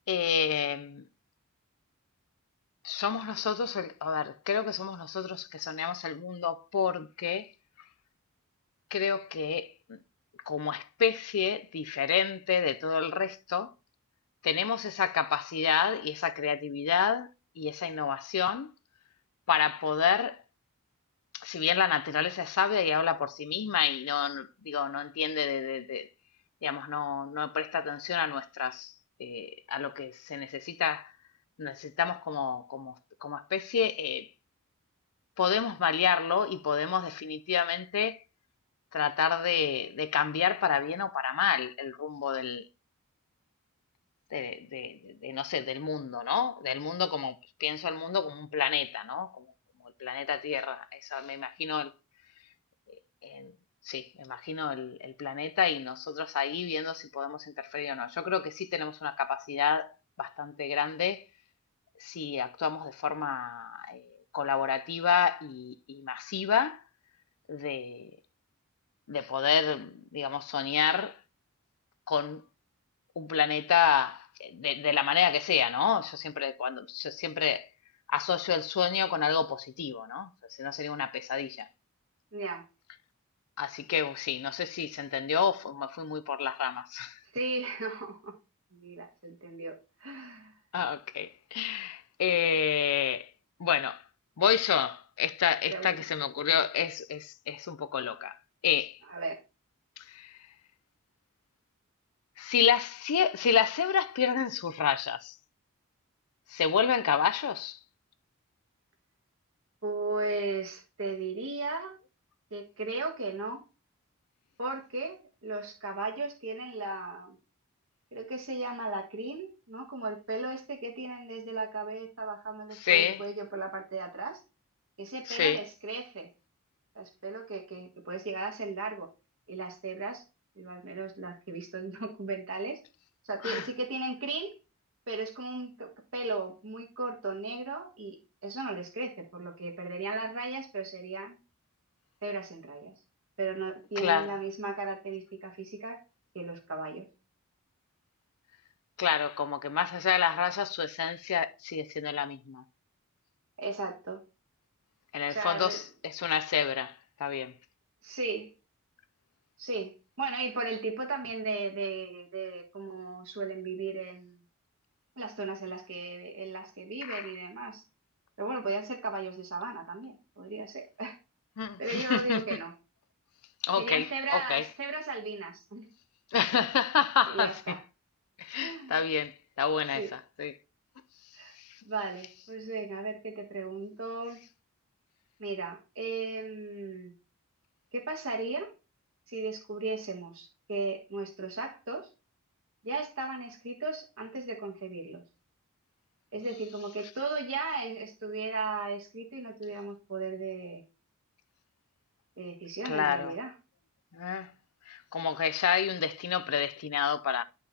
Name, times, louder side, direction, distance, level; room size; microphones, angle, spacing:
voice 1, 0.1-1.0 2.8-7.5 8.9-10.0 10.5-13.7 14.4-17.3 17.6-18.7 19.5-20.4 21.3-26.1 26.6-28.9 29.2-31.1 31.6-32.9 33.2-34.3 35.4-38.2 38.9-42.6 44.3-49.4 50.0-51.9 53.2-53.5 53.9-61.2 62.0-66.8 67.5-68.1 69.1-71.2 72.1-72.4 73.2-77.7 78.1-80.3 80.6-81.7 83.6-87.2 90.7-93.3 93.6-94.0 94.4-98.3 98.6-99.0 100.1-100.3 102.4-105.3 106.5-107.8 122.8-123.2 125.3-125.6 133.4-133.6 144.0-144.3 149.0-152.6 155.1-156.9 157.2-157.5 167.0-167.3 171.6-172.4 173.6-174.7 176.3-177.5 178.4-180.5 202.8-203.3 204.1-204.5 204.9-207.4, left 8 dB, 90° left, 0.5 m, -29 dB
voice 2, 82.3-82.6 87.3-88.3 88.7-90.5 95.7-96.0 99.1-99.4 109.8-112.0 112.5-113.6 114.6-117.4 118.1-124.4 125.0-126.3 126.9-129.1 129.5-130.2 130.6-132.8 133.2-134.6 135.1-141.4 142.2-142.9 143.4-146.0 146.3-147.1 153.6-154.2 155.3-155.8 158.0-158.5 159.6-164.4 165.2-167.8 168.4-171.2 171.8-172.7 173.8-175.9 177.2-177.8 178.6-179.0 179.9-180.1 181.3-181.5 181.8-184.4 185.4-187.1 187.9-188.7 189.3-192.1 192.8-195.2 196.3-200.8 202.4-203.5, right 3 dB, 60° right, 1.7 m, -36 dB
11.0 x 5.4 x 2.8 m
head